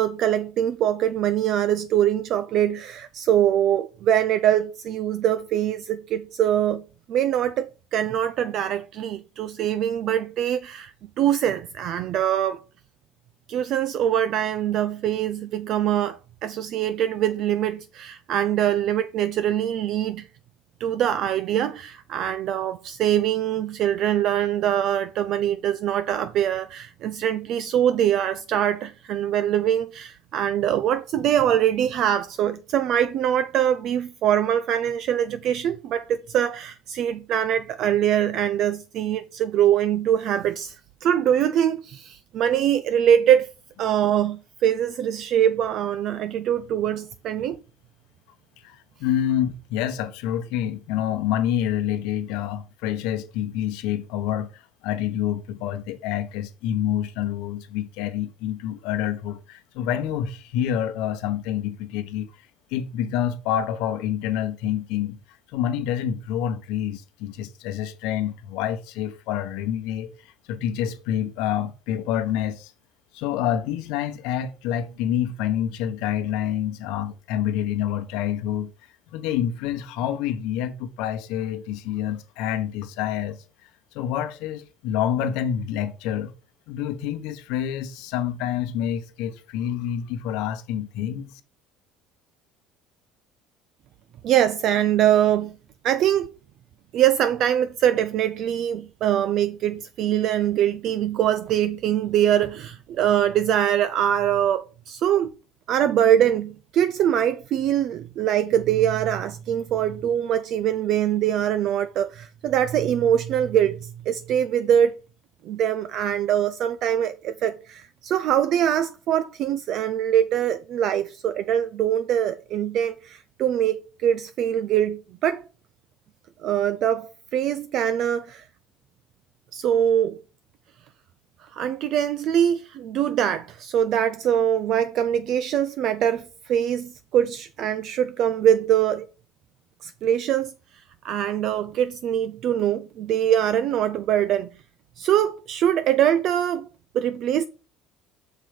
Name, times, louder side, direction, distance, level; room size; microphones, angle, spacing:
voice 1, 0.0-6.8 7.1-12.6 13.5-20.3 20.8-43.5 43.8-47.6 94.2-95.5 95.8-96.3 96.9-105.3 105.7-115.0 115.4-125.4 126.4-128.5 129.5-130.2 131.4-139.1 139.8-140.5 141.0-144.5 145.0-146.7 146.9-147.4, right 10 dB, 60° right, 0.4 m, -23 dB
voice 2, 48.6-62.3 62.7-65.2 65.5-70.1 70.5-72.7 73.1-78.7 79.1-83.4 83.9-86.3 86.7-91.3, left 10 dB, 80° left, 1.0 m, -27 dB
6.1 x 4.5 x 5.1 m
supercardioid pair, 110°, 0 cm